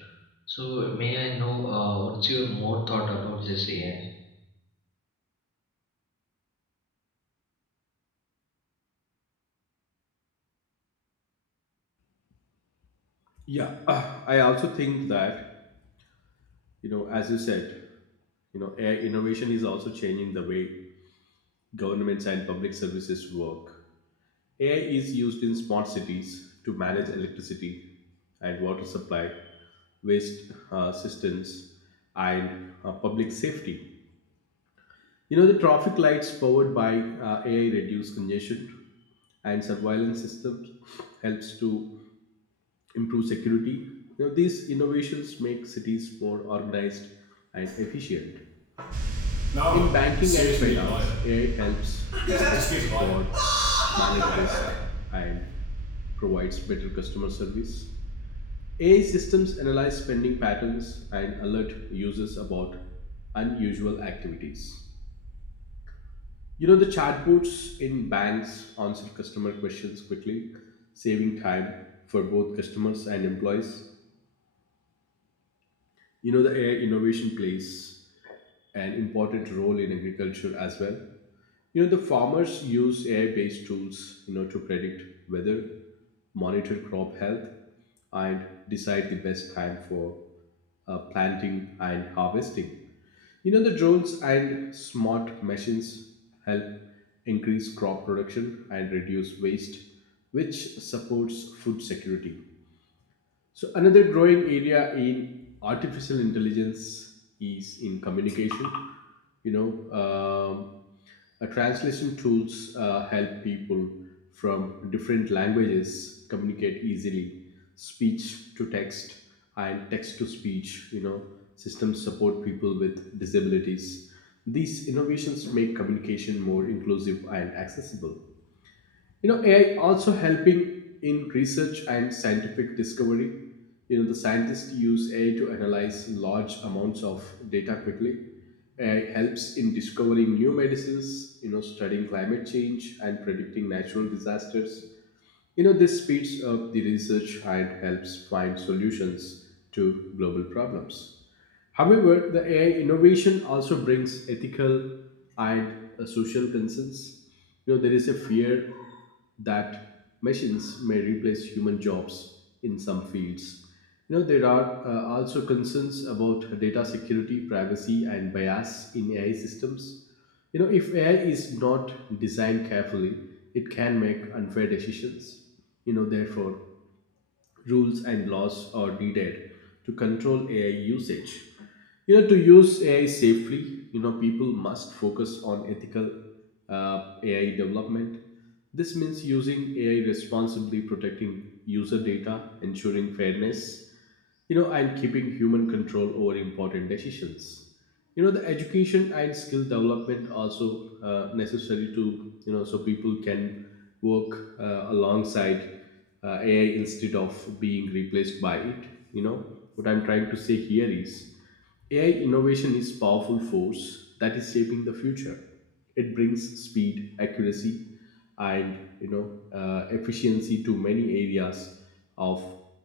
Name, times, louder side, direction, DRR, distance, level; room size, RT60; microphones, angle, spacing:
voice 1, 0.5-4.1, left 1 dB, 50° left, 0 dB, 1.3 m, -28 dB
voice 2, 13.5-15.4 16.8-17.8 18.5-20.7 21.7-23.7 24.6-27.8 28.4-29.4 30.0-31.6 32.2-32.6 32.8-33.8 35.3-38.6 39.4-41.8 42.9-43.8 44.2-47.0 47.5-48.3 49.7-52.6 52.9-53.3 54.0-54.8 55.1-55.4 56.2-57.8 58.8-62.8 63.3-64.8 66.6-70.4 71.0-71.7 72.1-73.8 76.2-77.9 78.2-78.4 78.7-81.0 81.7-84.9 85.3-85.7 86.3-87.4 88.1-90.1 90.9-92.7 93.4-96.0 96.4-96.7 97.3-99.7 100.3-102.4 103.6-105.3 105.6-107.1 107.4-109.0 109.4-110.7 111.4-113.9 114.4-117.3 117.8-119.1 119.6-121.2 121.6-124.0 124.5-128.2 129.2-130.7 131.0-133.3 133.9-138.2 138.8-144.8 145.6-149.3 149.7-151.1 151.7-154.8 155.4-157.1 157.7-159.0 159.4-159.7 160.2-162.3 162.6-163.6 164.1-169.9 170.5-173.2 173.5-175.3 175.9-176.6 177.7-179.4 179.9-181.7 182.1-186.1 186.7-188.1 188.7-191.4 191.7-193.8 194.5-197.6 198.2-202.2 202.5-203.5 204.0-205.6 206.2-208.8 209.1-209.4 209.8-211.2 211.9-215.4 216.0-217.8 218.4-221.7 222.2-222.5, left 5 dB, 85° left, 5 dB, 0.4 m, -26 dB
Singing, 47.7-47.8 48.8-48.9 49.5-51.1 51.6-51.7 52.1-54.7 55.5-55.6, equal, 20° right, 1.6 m, -26 dB
sound 1, 48.9-68.1, right 1 dB, 35° right, 0.6 m, -33 dB
10.0 x 5.1 x 3.0 m, 0.89 s
head